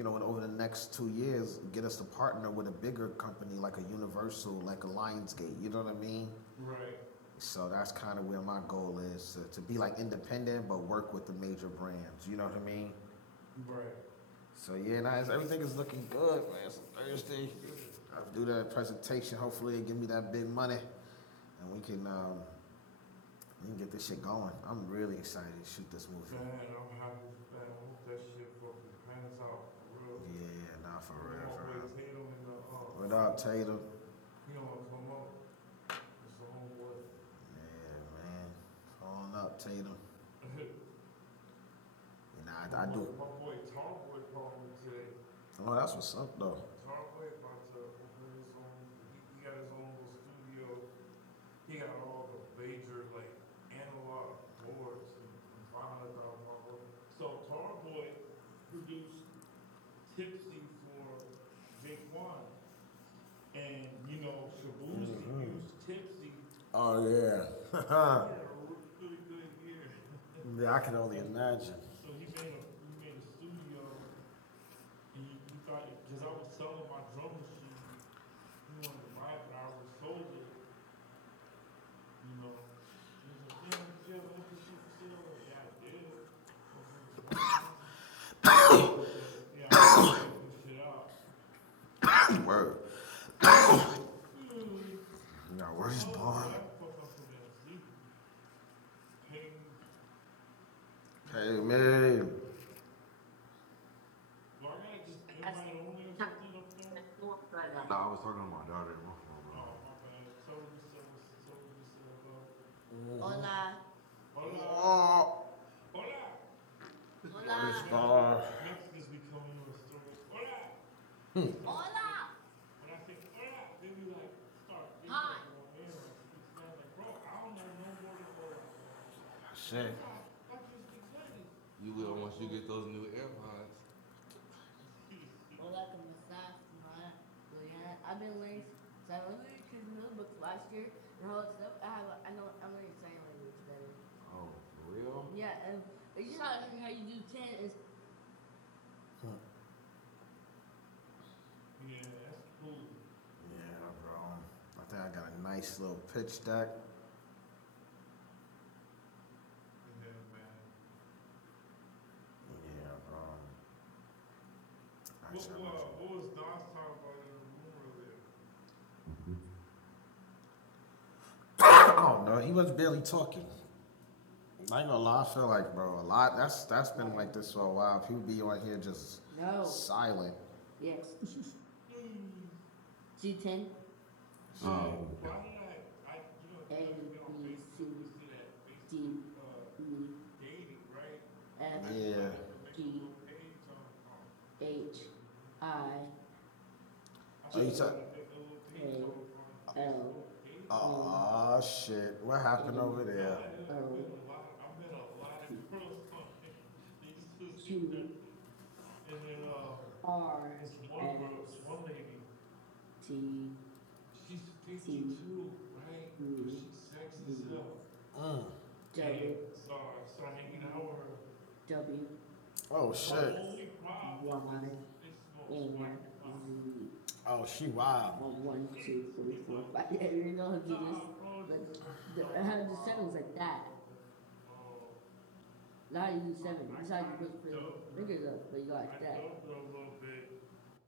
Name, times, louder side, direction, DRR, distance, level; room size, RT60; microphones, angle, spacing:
voice 1, 0.0-1.5 1.7-1.9 2.2-6.3 7.4-11.0 11.3-12.9 14.7-16.7 17.0-17.5 18.1-20.8 21.6-22.4 23.6-25.5 26.1-26.2 30.3-31.5 33.0-33.8 35.9-36.0 37.9-38.3 39.0-39.9 42.5-43.0 45.6-46.6 64.9-65.6 66.7-67.5 67.7-68.2 70.4-71.6 87.3-87.6 88.4-88.9 89.7-90.2 92.0-92.7 93.4-94.0 95.5-96.6 101.3-102.3 112.9-113.5 114.5-115.3 117.5-118.7 121.4-121.5 129.7-129.9 149.2-149.4 153.8-154.4 154.9-156.7 163.1-163.3 171.6-173.4 174.7-178.9 179.7-180.3 191.8-192.3 197.5-197.9 200.7-203.4 218.2-218.5 222.7-223.3 227.3-228.1, left 5 dB, 65° left, 11 dB, 0.7 m, -30 dB
voice 2, 6.6-7.0 13.5-14.0 17.6-18.0 26.3-30.3 31.1-33.5 33.8-33.9 34.5-35.3 36.2-37.0 40.4-40.7 42.7-45.2 46.8-50.9 51.4-53.3 53.7-56.8 57.1-58.2 58.7-59.2 60.1-61.3 61.7-62.5 63.5-66.5 68.0-70.4 71.1-71.3 71.9-74.1 75.1-77.9 78.7-80.5 82.2-82.7 83.2-86.3 86.7-87.9 89.1-91.1 91.4-91.5 94.3-95.0 96.0-98.1 99.2-99.8 101.2-102.1 104.6-107.1 109.5-112.5 114.3-114.9 115.7-116.7 117.8-118.2 118.6-120.8 121.2-122.2 122.8-124.3 124.7-129.3 129.6-131.6 131.9-132.6 134.8-135.6 138.5-138.7 151.8-153.0 159.8-160.8 165.3-168.2 181.9-182.6 184.5-189.8 190.4-191.2 191.8-194.3 194.9-195.6 197.4-197.5 197.8-200.8 203.1-206.5 206.8-208.3 208.6-210.0 210.6-212.3 214.1-217.8 219.0-221.2 222.5-224.6 225.0-226.5 228.7-228.9 229.3-229.7 230.7-232.4 232.7-234.0 234.4-235.0 236.4-238.3 238.9-240.3, equal, 65° right, 0 dB, 2.8 m, -49 dB
voice 3, 106.9-109.7 113.2-113.8 116.9-117.9 121.7-122.3 125.1-125.4 131.8-133.7 135.6-137.2 137.5-138.6 139.1-144.0 144.2-145.8 146.2-147.7 169.1-169.4 172.3-172.4 176.9-177.3 179.3-179.8 180.8-181.5 183.2-183.7 184.6-185.2 186.7-188.1 188.9-189.2 189.8-190.1 191.6-191.8 192.7-193.1 194.6-195.1 195.6-196.1 197.5-197.9 198.8-199.1 199.8-200.1 200.8-201.2 202.6-203.0 203.7-204.1 205.5-205.6 207.6-208.1 210.0-210.6 211.0-211.4 213.0-213.5 214.9-215.2 216.2-216.6 217.2-217.6 218.9-219.4 220.5-220.8 221.7-222.1 223.1-223.3 224.0-224.8 225.4-226.9 228.2-231.0 231.5-231.6 232.1-233.7 235.9-237.6 237.9-239.2, right 4 dB, 80° right, 7 dB, 0.7 m, -41 dB
14.5 x 9.0 x 3.9 m, 1.0 s
head